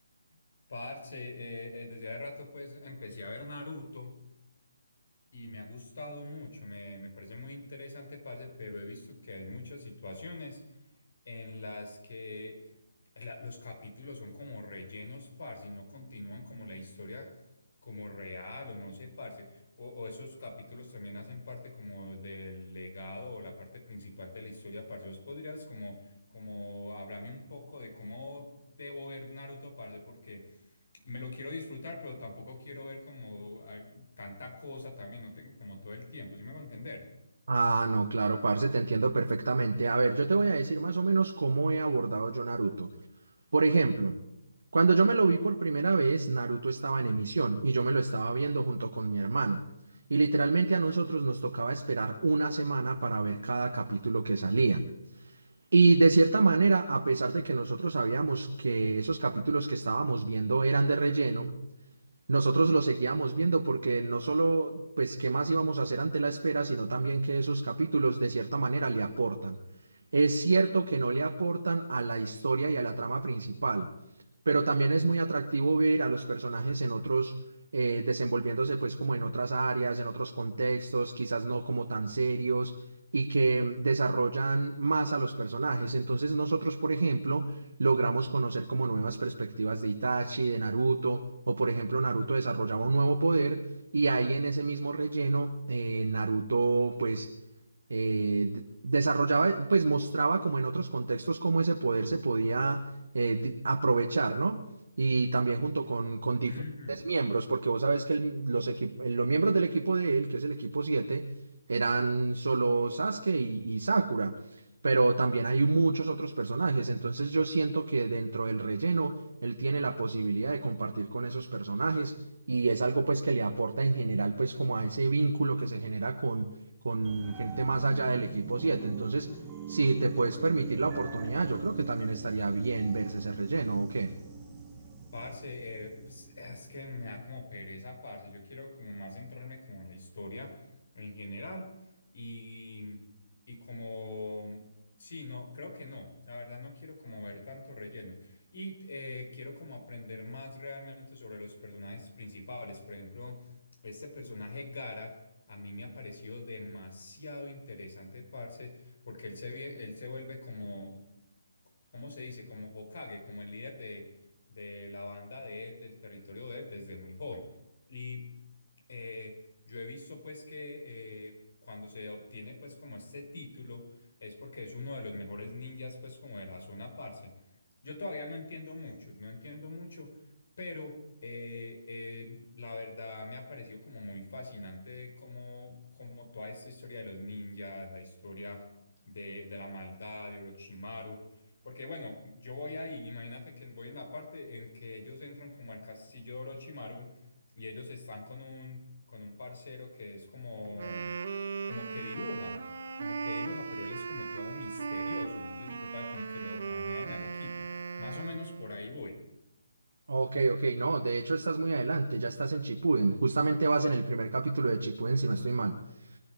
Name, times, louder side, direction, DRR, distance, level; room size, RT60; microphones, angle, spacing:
voice 1, 0.7-4.2 5.3-10.6 11.2-12.7 13.1-17.3 17.8-30.5 31.0-37.1 106.4-107.0 135.1-140.7 140.9-141.8 142.1-143.1 143.5-144.7 145.0-153.5 153.8-155.2 155.5-161.1 161.9-164.1 164.5-167.5 167.9-168.3 168.9-169.4 169.7-173.9 174.2-177.4 177.8-180.1 180.6-188.7 189.0-191.4 191.6-197.1 197.5-201.0 201.7-202.6 203.0-207.7 208.0-209.2, left 2 dB, 65° left, 4 dB, 4.8 m, -42 dB
voice 2, 37.5-42.9 43.5-44.2 44.7-49.6 50.1-54.9 55.2-55.4 55.7-61.6 62.3-69.6 70.1-73.9 74.4-77.3 77.7-82.7 83.1-93.7 93.9-97.3 97.9-102.9 103.1-104.6 105.0-106.5 106.9-111.3 111.7-114.6 114.8-122.2 122.5-126.5 126.8-129.3 129.7-134.1 210.1-215.8 216.1-216.2, right 3 dB, 75° right, 3 dB, 1.4 m, -28 dB
sound 1, 127.0-138.1 138.5-138.6, right 6 dB, 10° right, 2.4 m, -44 dB
Wind instrument woodwind instrument, 200.6-208.8, right 5 dB, 60° right, 1.4 m, -38 dB
22.0 x 11.5 x 4.9 m, 0.91 s
hypercardioid pair, 155°, 0 cm